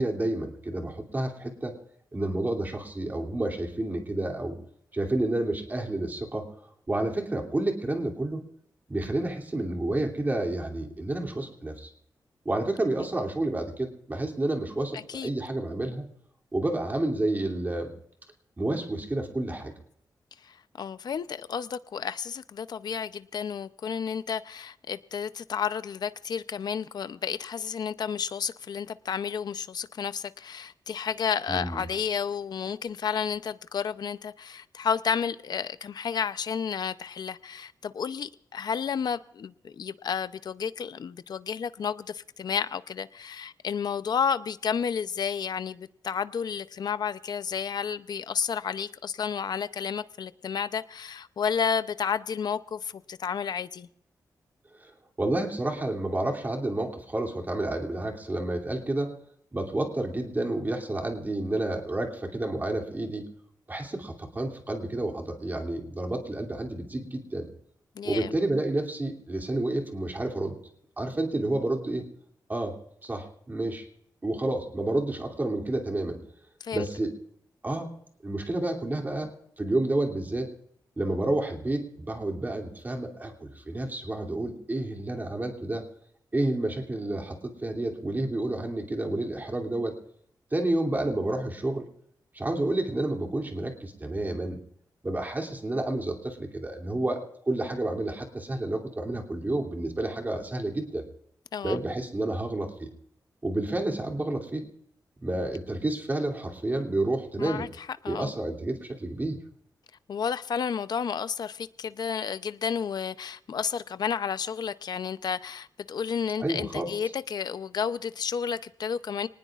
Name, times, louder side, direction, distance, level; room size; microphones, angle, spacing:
voice 1, 0.0-1.7 2.1-4.6 4.9-6.5 6.9-8.4 8.9-11.9 12.4-16.1 16.5-17.9 18.6-19.7 31.5-31.8 54.8-54.9 55.2-59.1 59.5-63.3 63.7-67.5 68.0-70.6 71.0-72.0 72.5-72.8 73.0-73.8 74.2-76.2 76.7-77.1 77.6-77.9 78.2-80.5 81.0-85.8 86.3-89.9 90.5-91.8 92.3-94.6 95.0-101.0 101.6-102.9 103.4-104.7 105.2-107.7 108.1-109.4 116.4-116.9, right 2 dB, 25° right, 2.7 m, -30 dB
voice 2, 14.9-15.3 20.4-53.9 68.0-68.3 76.6-76.9 101.5-101.8 107.4-108.3 110.1-119.3, left 7 dB, 65° left, 0.6 m, -31 dB
26.0 x 19.5 x 2.4 m
wide cardioid pair, 110°, 8 cm